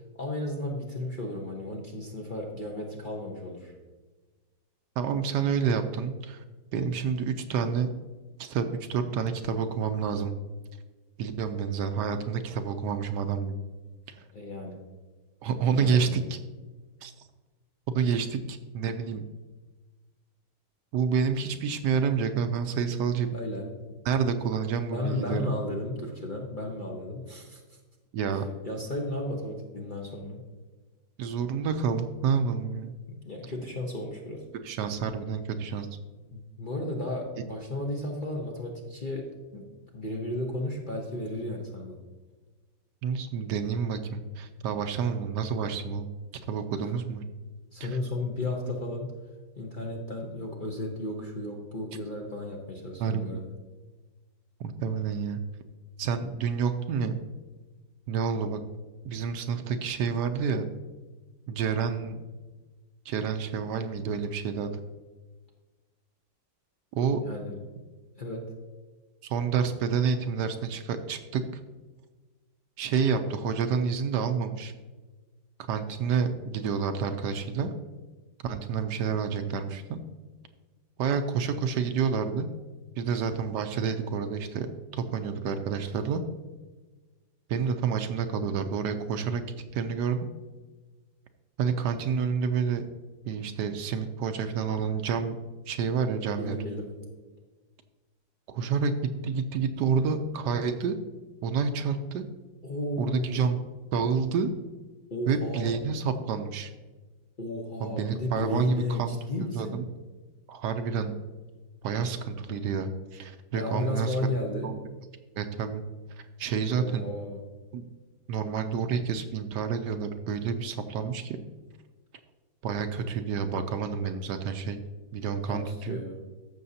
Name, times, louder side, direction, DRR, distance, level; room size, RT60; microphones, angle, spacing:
voice 1, 0.1-3.7 14.3-14.8 15.7-16.3 23.3-24.0 24.9-27.8 28.3-30.4 33.1-34.4 36.3-39.7 39.9-42.0 46.8-46.9 47.7-49.1 49.6-53.5 67.3-67.6 68.2-68.5 96.4-97.1 102.6-103.5 105.1-105.8 107.4-109.9 113.5-114.7 116.7-117.4 125.5-126.2, left 1 dB, 40° left, -1 dB, 0.8 m, -34 dB
voice 2, 5.0-6.4 6.7-7.9 8.4-10.3 11.2-13.6 14.1-14.2 15.4-16.4 17.0-17.1 17.9-19.3 20.9-23.4 24.0-25.4 28.1-28.4 31.2-32.9 34.6-35.9 43.0-46.1 46.5-47.2 47.8-47.9 53.0-53.4 54.6-55.4 56.0-57.1 58.1-58.6 59.0-60.6 61.5-62.2 63.1-64.7 66.9-67.2 69.2-71.6 72.8-74.7 75.7-77.7 78.4-80.0 81.0-82.5 83.0-84.7 84.9-86.2 87.5-89.4 89.7-90.3 91.6-92.8 93.2-95.4 95.7-96.6 98.5-101.0 101.4-102.2 103.0-103.6 103.9-104.5 105.3-106.7 107.8-109.8 110.5-111.1 111.8-114.2 114.6-114.8 115.4-115.8 116.4-117.1 117.7-117.9 118.3-121.4 122.6-124.8 125.1-126.0, right 6 dB, 75° right, 8 dB, 1.1 m, -29 dB
14.0 x 6.3 x 2.7 m, 1.3 s
omnidirectional pair, 2.0 m